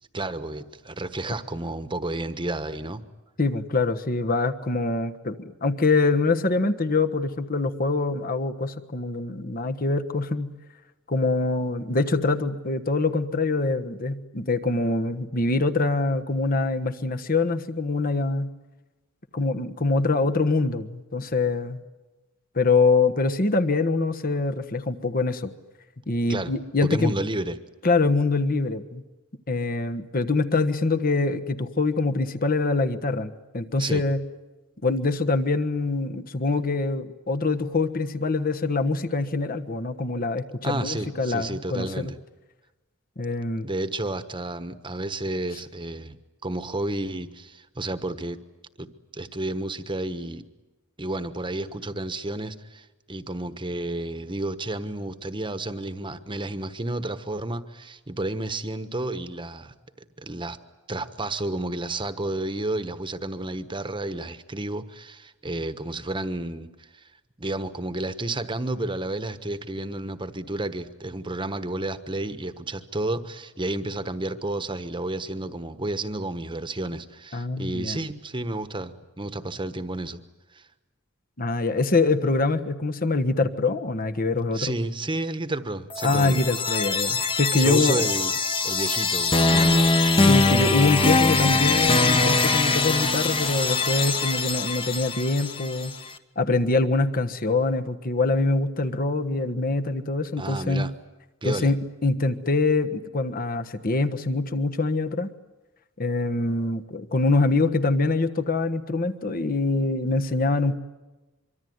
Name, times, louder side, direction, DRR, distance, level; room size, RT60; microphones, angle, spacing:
voice 1, 0.1-3.0 26.3-26.5 26.8-27.6 33.8-34.0 40.6-42.2 43.6-48.4 48.8-50.4 51.0-59.7 60.2-60.6 60.9-67.0 67.4-80.2 80.5-80.6 84.5-86.4 87.6-88.3 88.6-90.0 100.4-100.9 101.4-101.7, right 2 dB, 25° right, 10 dB, 1.3 m, -31 dB
voice 2, 3.4-10.5 11.1-18.5 19.3-21.8 22.5-25.5 26.1-27.1 27.8-29.0 29.5-34.2 34.8-41.9 43.2-43.7 77.3-78.0 81.4-84.7 86.0-88.0 90.3-95.9 96.4-100.9 101.4-105.3 106.0-110.8, left 3 dB, 45° left, 8 dB, 1.4 m, -24 dB
sound 1, 85.9-95.8, left 3 dB, 25° left, 1.2 m, -22 dB
25.0 x 24.5 x 9.6 m, 1.1 s
head